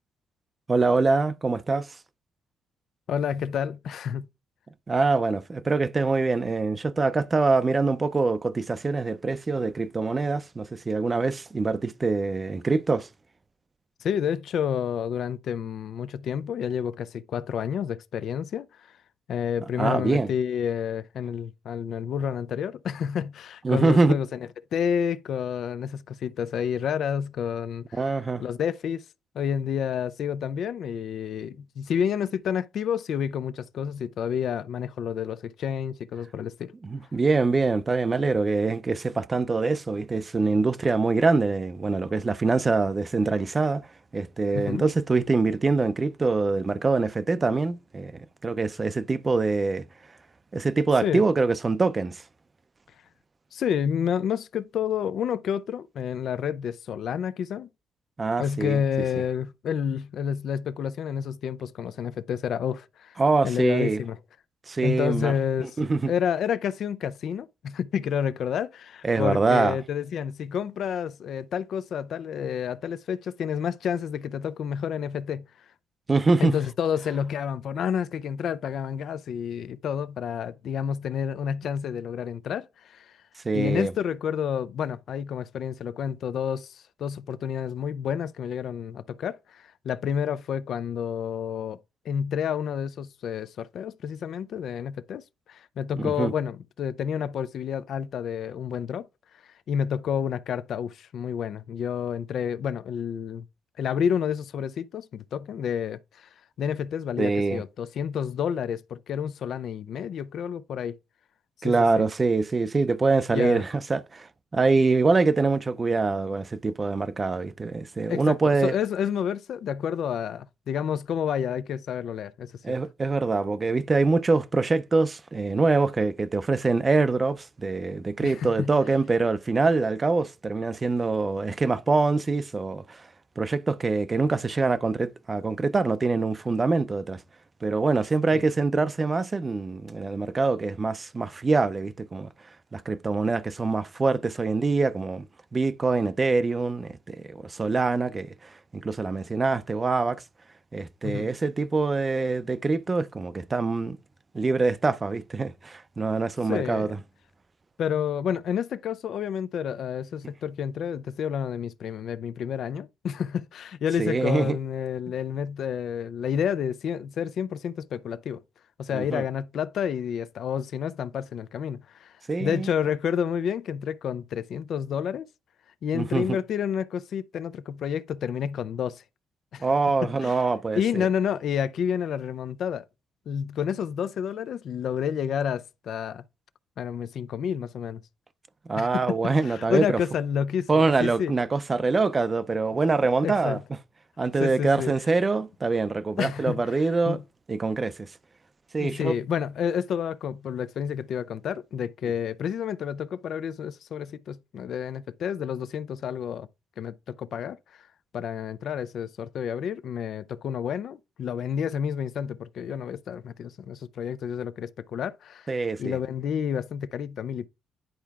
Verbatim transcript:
Hola, hola, ¿cómo estás? Hola, ¿qué tal? Ah, bueno, espero que estés muy bien. Eh, yo estaba, acá estaba mirando un poco cotizaciones de precios de criptomonedas. No sé si alguna vez invertiste en criptos. Sí, de hecho, durante mucho tiempo, ya llevo casi cuatro años de experiencia. Eh, primero Ah, me metí bien. eh, en el, al- en el bullrun anterior, con los juegos N F T, con esas cositas ahí raras, con Ajá. los DeFis. Hoy en día sigo también y si bien ya no estoy tan activo, sí ubico muchas cosas y todavía manejo lo de los exchanges y cosas por el estilo. Bien, bien, está bien, me alegro que, que sepas tanto de eso, ¿viste? Es una industria muy grande, bueno, lo que es la finanza descentralizada. Este, Ujú. entonces, ¿estuviste invirtiendo en cripto del mercado N F T también? Eh, creo que es ese tipo de, ese tipo de Sí. activo creo que son tokens. Sí, ma- más que todo, uno que otro, en la red de Solana quizá. Ah, Es sí, sí, sí. que el, el- la especulación en esos tiempos con los N F Ts era, uff, Oh, sí, elevadísima. sí, ma- Entonces, era, era casi un casino, creo recordar, es verdad. porque te decían, si compras eh, tal cosa a, tal, eh, a tales fechas, tienes más chances de que te toque un mejor N F T. Entonces todos se bloqueaban por, no, no, es que hay que entrar, pagaban gas y todo para, digamos, tener una chance de lograr entrar. Y en Sí, esto recuerdo, bueno, ahí como experiencia lo cuento, dos, dos oportunidades muy buenas que me llegaron a tocar. La primera fue cuando entré a uno de esos eh, sorteos precisamente de N F Ts. Me tocó, ujú, bueno, te- tenía una posibilidad alta de un buen drop y me tocó una carta, uff, muy buena. Yo entré, bueno, el, el abrir uno de esos sobrecitos de token de, de N F Ts valía, qué sé yo, sí, doscientos dólares porque era un Solana y medio, creo, algo por ahí. Sí, sí, claro, sí. sí, sí, sí, te pueden salir. Ya. O sea, hay, igual hay que tener mucho cuidado con ese tipo de mercado, ¿viste? Ese- uno Exacto, so- puede, es, es moverse de acuerdo a, digamos, cómo vaya, hay que saberlo leer, eso es Es, cierto. es verdad, porque viste, hay muchos proyectos eh, nuevos que, que te ofrecen airdrops de, de cripto, de token, pero al final, al cabo, s- terminan siendo esquemas Ponzi o proyectos que, que nunca se llegan a, concre- a concretar, no tienen un fundamento detrás. Pero bueno, siempre hay que Sí. centrarse más en, en el mercado que es más, más fiable, ¿viste? Como las criptomonedas que son más fuertes hoy en día, como Bitcoin, Ethereum, este, o Solana, que incluso la mencionaste, o Avax. Este, Ujú. Ese tipo de, de cripto es como que está mm, libre de estafa, ¿viste? No, no es un Sí, mercado tan... pero bueno, en este caso, obviamente, era- a ese sector que entré, te estoy hablando de, mis prim- de mi primer año. Yo lo hice Sí. con el, el met- eh, la idea de cien- ser cien por ciento especulativo, o sea, ir a Ujú. ganar plata y, hasta, o si no, estamparse en el camino. De Sí. hecho, recuerdo muy bien que entré con trescientos dólares y entre Ujú. invertir en una cosita, en otro proyecto, terminé con doce. Oh, no, puede Y no, ser. no, no, y aquí viene la remontada. L- Con esos doce dólares logré llegar hasta, bueno, cinco mil más o menos. Ah, bueno, está bien, Una pero fu- cosa fue, loquísima, una, sí, lo- sí, una cosa re loca, to- pero buena remontada. exacto. Antes Sí, de sí, quedarse sí. en cero, está bien, recuperaste lo perdido y con creces. Sí, Sí, yo... bueno, e- esto va co- por la experiencia que te iba a contar, de que precisamente me tocó para abrir esos, esos sobrecitos de N F Ts, de los doscientos algo que me tocó pagar para entrar a ese sorteo y abrir, me tocó uno bueno, lo vendí ese mismo instante porque yo no voy a estar metido en esos proyectos, yo solo quería especular, Sí, y lo sí. vendí bastante carito, a mil y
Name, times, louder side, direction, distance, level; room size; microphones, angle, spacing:
voice 1, 0.7-1.9 4.9-13.1 19.8-20.3 23.6-24.1 28.0-28.4 36.8-43.8 44.1-49.8 50.5-52.2 58.2-58.8 63.2-64.0 64.7-65.3 65.8-66.1 69.0-69.8 76.1-76.5 83.4-83.9 96.0-96.3 107.2-107.6 111.6-118.7 122.6-133.0 133.4-137.2 137.6-142.3 142.7-145.3 145.5-148.3 148.7-150.2 150.7-154.0 154.3-156.9 164.0-164.6 168.9-169.2 172.3-172.7 175.9-176.4 179.6-181.1 188.7-190.0 190.7-193.6 194.2-197.2 197.5-197.9 198.7-199.1 215.5-216.0, right 3 dB, 30° right, 0.4 m, -24 dB
voice 2, 3.1-4.3 14.0-18.9 19.3-24.4 24.7-28.0 28.4-29.0 29.4-36.7 44.5-44.8 51.0-51.2 53.5-57.7 58.4-64.2 64.8-75.5 76.4-83.1 83.5-91.8 92.1-95.2 95.5-99.1 99.7-103.4 103.8-106.3 106.6-111.0 111.6-112.0 113.3-113.6 118.1-122.8 128.2-128.8 138.3-138.4 151.0-151.3 156.5-156.9 157.8-168.4 168.8-172.1 172.4-175.3 175.8-179.0 179.5-179.7 180.0-180.4 180.8-182.8 183.3-186.2 186.8-188.0 188.8-189.2 189.4-191.3 193.2-193.6 194.4-194.9 196.2-197.2 198.8-206.5 206.8-207.6 208.1-217.5, left 8 dB, 65° left, 0.3 m, -29 dB
10.0 x 4.4 x 2.3 m
cardioid pair, 90°, 0 cm